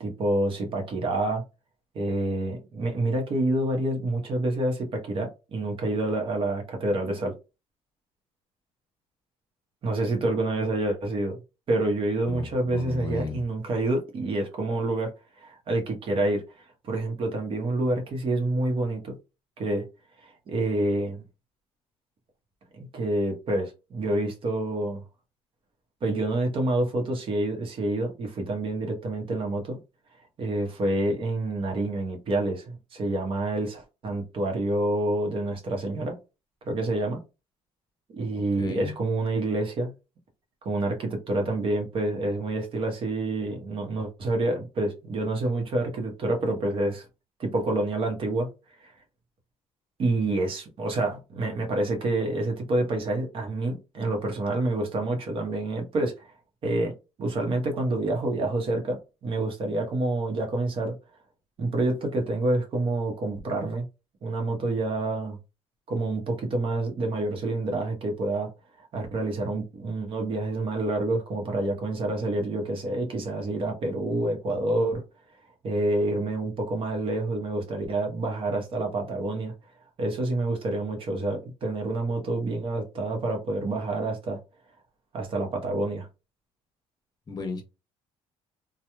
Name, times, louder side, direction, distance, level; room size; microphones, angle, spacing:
voice 1, 0.0-1.4 1.9-7.3 9.8-11.4 11.7-15.1 15.4-16.4 16.8-19.1 19.6-19.8 20.2-21.2 22.9-25.0 26.0-29.8 30.4-36.1 36.7-37.2 38.1-39.9 40.6-47.0 47.4-48.5 48.8-48.9 50.0-56.3 56.6-56.9 57.2-61.0 61.6-63.9 64.2-65.4 65.9-68.5 68.9-75.0 75.6-79.5 80.0-84.4 85.1-86.1, right 2 dB, 45° right, 0.9 m, -28 dB
voice 2, 12.3-13.4 38.6-38.9 87.3-87.6, left 4 dB, 35° left, 0.9 m, -34 dB
2.9 x 2.2 x 2.2 m
cardioid pair, 115°, 12 cm